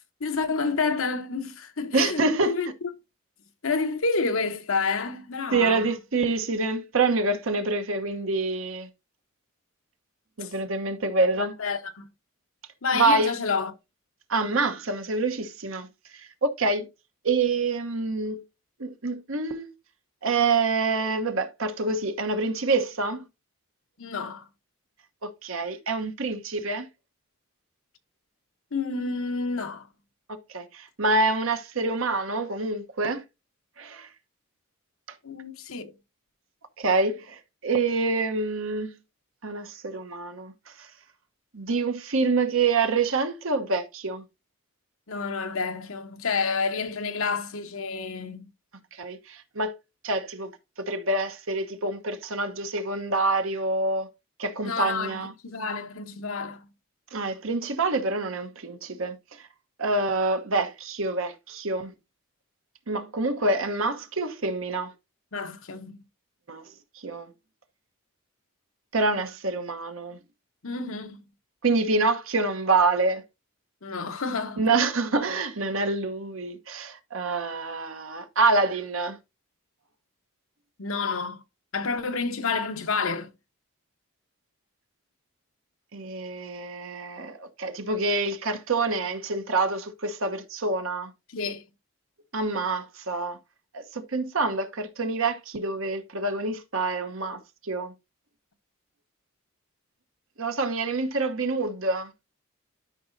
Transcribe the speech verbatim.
Io sono contenta. Era difficile questa, eh? Sì, era Brava. difficile, però è il mio cartone prefe, quindi mi è venuto in mente Bella, quello. bella. Vai, io già Vai. ce l'ho. Ammazza, ma sei velocissima. Ok, e... mm, mm, mm. Eh, vabbè, parto così. È una principessa? No. Ok, è un principe? Mm, no. Ok, ma è un essere umano comunque? Mm, sì. Ok, ehm, è un essere umano. Di un film che è recente o vecchio? No, no, è vecchio. Cioè, rientra nei classici. Ok, ma cioè tipo potrebbe essere tipo un personaggio secondario che No, no, è il accompagna. principale, è il principale. Ah, è principale, però non è un principe. Eh, vecchio, vecchio. Ma comunque è maschio o femmina? Maschio. Maschio. Però è un essere umano. Mhm. Quindi Pinocchio non vale. No. No, non è lui. Eh, Aladdin. No, no. È proprio principale, principale. Eh, ok, tipo che il cartone è incentrato su questa persona. Sì. Ammazza. Eh, Sto pensando a cartoni vecchi dove il protagonista è un maschio. Non lo so, mi viene in mente Robin Hood.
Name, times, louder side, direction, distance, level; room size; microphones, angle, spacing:
voice 1, 0.2-2.7 3.6-5.9 10.4-10.5 11.4-12.0 12.8-13.7 24.0-24.4 28.7-29.9 35.2-35.9 45.1-48.5 54.6-55.2 55.4-56.7 65.3-66.0 70.6-71.2 73.8-74.6 80.8-81.4 81.7-83.3 91.3-91.6, left 4 dB, 70° left, 1.0 m, -29 dB
voice 2, 1.9-2.6 5.5-8.9 10.4-11.5 12.9-13.3 14.3-15.9 16.1-16.9 17.2-18.4 18.8-19.7 20.2-23.2 25.2-26.9 30.5-33.2 33.8-34.1 36.8-38.9 39.4-40.5 40.8-40.9 41.5-44.2 48.9-49.7 50.0-50.5 50.8-54.1 54.4-55.3 57.1-59.2 59.8-61.9 62.9-64.9 66.5-66.6 66.9-67.3 68.9-70.2 71.6-73.2 74.6-79.2 85.9-91.1 92.3-93.4 93.7-97.9 100.4-102.1, right 3 dB, 65° right, 1.0 m, -26 dB
12.0 x 5.4 x 2.6 m
head